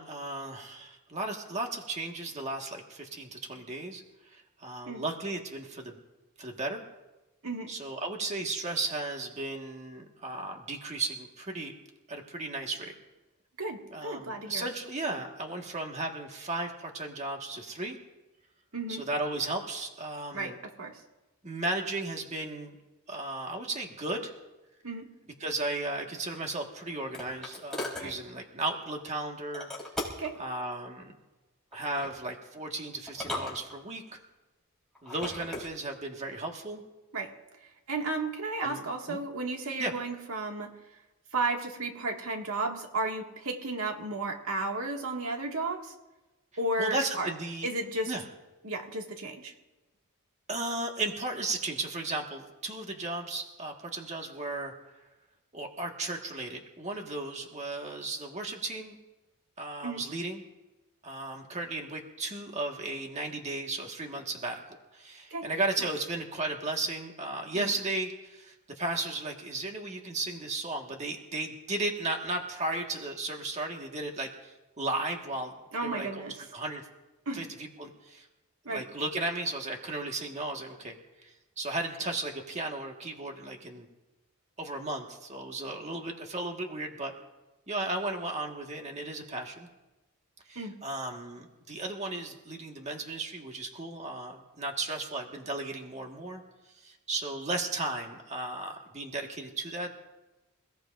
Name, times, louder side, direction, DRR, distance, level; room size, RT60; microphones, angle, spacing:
voice 1, 0.0-6.0 6.4-6.8 7.7-11.7 12.1-12.9 13.9-18.0 18.9-20.6 21.4-22.7 23.1-24.3 25.4-29.7 30.4-31.1 31.7-34.2 35.0-36.8 38.6-39.2 39.8-39.9 46.8-47.7 48.1-48.2 50.5-55.0 55.5-58.9 59.6-60.4 61.0-76.9 77.3-77.5 77.8-78.3 78.7-83.9 84.6-87.1 87.7-89.7 90.5-96.4 96.7-99.9, right 2 dB, 30° right, 2 dB, 1.6 m, -35 dB
voice 2, 13.6-14.7 18.7-19.0 20.3-20.5 20.8-21.0 24.8-25.1 28.0-28.1 30.2-30.4 37.1-37.3 37.9-40.7 41.3-45.9 46.6-47.3 47.6-48.1 48.6-49.5 59.8-60.0 65.3-65.4 67.5-67.8 75.7-76.3 77.3-77.4 78.7-78.9 90.6-90.7, right 2 dB, 70° right, 2 dB, 2.0 m, -33 dB
sound 1, 26.3-28.1 29.5-30.4 31.7-32.2 33.1-34.1 34.9-35.7, left 1 dB, 5° left, 4.0 m, -38 dB
27.5 x 17.0 x 2.6 m, 1.1 s
head